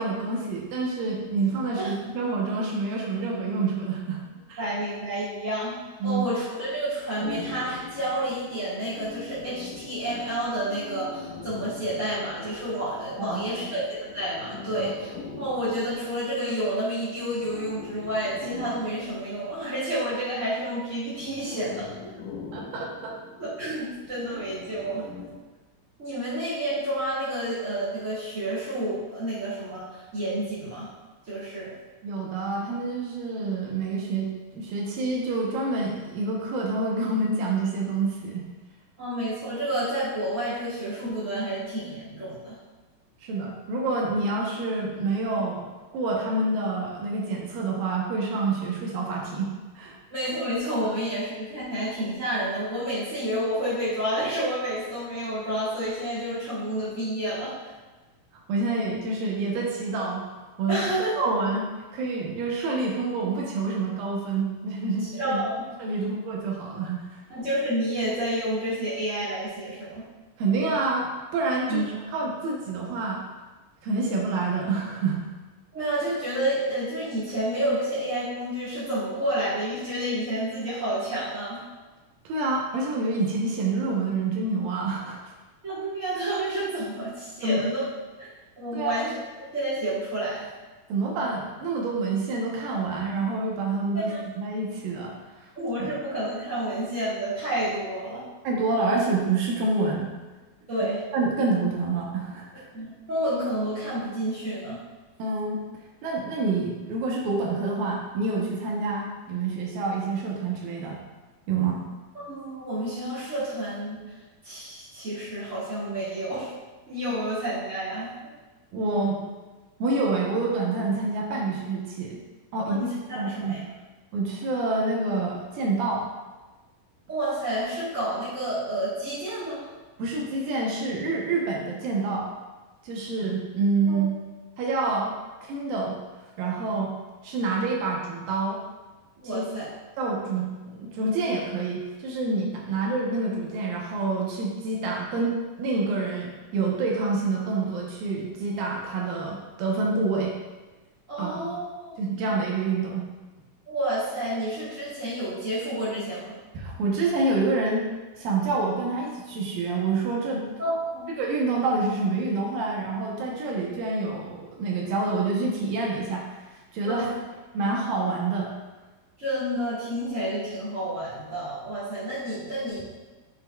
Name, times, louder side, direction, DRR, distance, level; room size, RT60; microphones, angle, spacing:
voice 1, 0.0-4.2 4.5-4.6 6.0-6.3 13.2-13.7 14.8-14.9 22.5-23.1 32.0-38.5 43.2-50.0 58.5-60.2 60.6-60.8 61.2-61.7 61.9-65.4 65.8-67.2 70.4-71.8 72.1-73.2 73.8-75.2 82.3-85.2 87.4-87.6 88.7-88.9 90.9-95.1 95.8-95.9 98.4-100.1 101.1-102.6 105.2-105.6 106.0-111.0 111.5-111.8 118.7-119.2 119.8-122.2 122.5-123.6 124.1-126.0 130.0-132.3 132.8-134.1 134.6-135.1 135.4-136.0 136.4-136.9 137.2-138.6 139.3-139.4 140.0-150.3 151.2-151.5 152.0-153.1 156.5-157.9 158.2-160.4 161.2-166.4 166.7-167.1 167.5-168.5, right 3 dB, 85° right, -2 dB, 2.7 m, -27 dB
voice 2, 4.6-22.1 23.4-25.1 26.0-30.9 31.2-31.7 39.0-42.5 50.1-57.7 60.7-61.1 65.0-65.6 65.9-66.0 67.3-70.0 71.7-71.8 75.7-81.6 85.6-87.9 88.2-88.3 88.6-89.2 89.5-90.5 93.9-94.2 95.5-98.2 100.7-101.0 102.7-104.8 112.1-114.2 114.4-116.5 116.9-118.3 122.6-123.6 127.1-129.7 133.9-134.0 139.2-139.7 151.1-152.0 153.7-156.3 160.6-161.1 166.8-167.2 169.2-172.9, right 1 dB, 50° right, -11 dB, 0.9 m, -30 dB
sound 1, 7.2-16.8 17.3-19.9 21.2-25.4, left 5 dB, 80° left, 1.8 m, -42 dB
9.4 x 5.1 x 2.3 m, 1.2 s
omnidirectional pair, 4.0 m